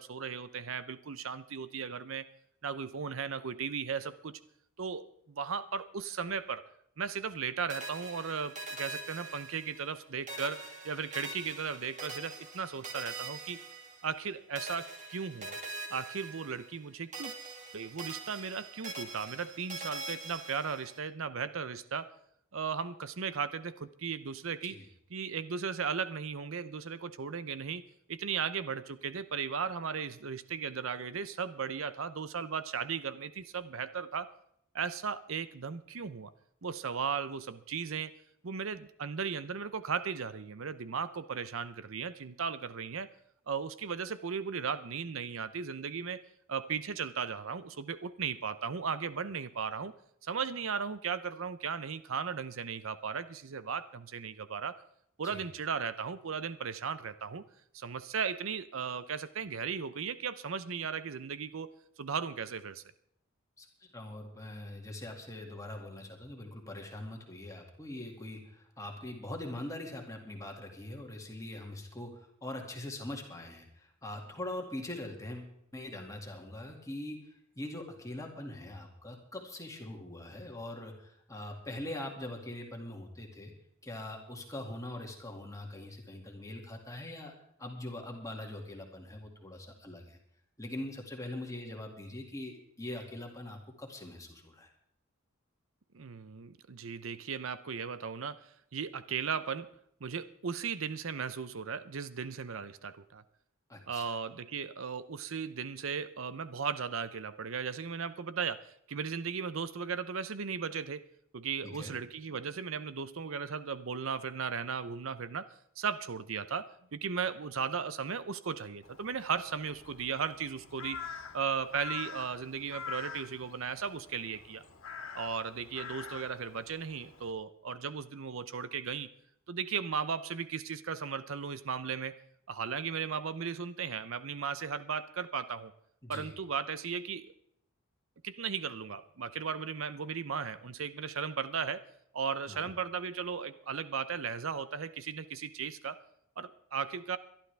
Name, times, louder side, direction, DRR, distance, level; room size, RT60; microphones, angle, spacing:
voice 1, 0.0-2.3 2.6-4.3 4.8-6.7 7.0-13.6 14.0-15.6 15.9-17.3 17.7-22.1 22.5-24.8 25.1-27.8 28.1-34.3 34.7-36.3 36.6-43.1 43.5-46.2 46.5-49.9 50.2-54.8 55.2-57.4 57.7-61.7 62.0-62.8 95.9-99.7 100.0-103.2 103.9-111.0 111.3-121.0 121.3-124.6 125.1-129.1 129.5-132.1 132.5-135.7 136.1-137.3 138.2-141.8 142.1-146.0 146.4-147.2, right 6 dB, 70° right, 14 dB, 0.7 m, -36 dB
sound 1, 7.7-10.0 10.3-14.3 14.6-16.9 17.1-21.0, right 3 dB, 40° right, 2.5 m, -43 dB
voice 2, 63.6-83.5 83.8-90.2 90.6-94.7 103.7-104.1 111.6-112.0 136.0-136.3 142.5-142.7, left 1 dB, 15° left, 2 dB, 2.2 m, -42 dB
Crow, 118.8-127.3, left 6 dB, 75° left, 1.8 m, -46 dB
22.5 x 12.0 x 3.4 m, 0.71 s
head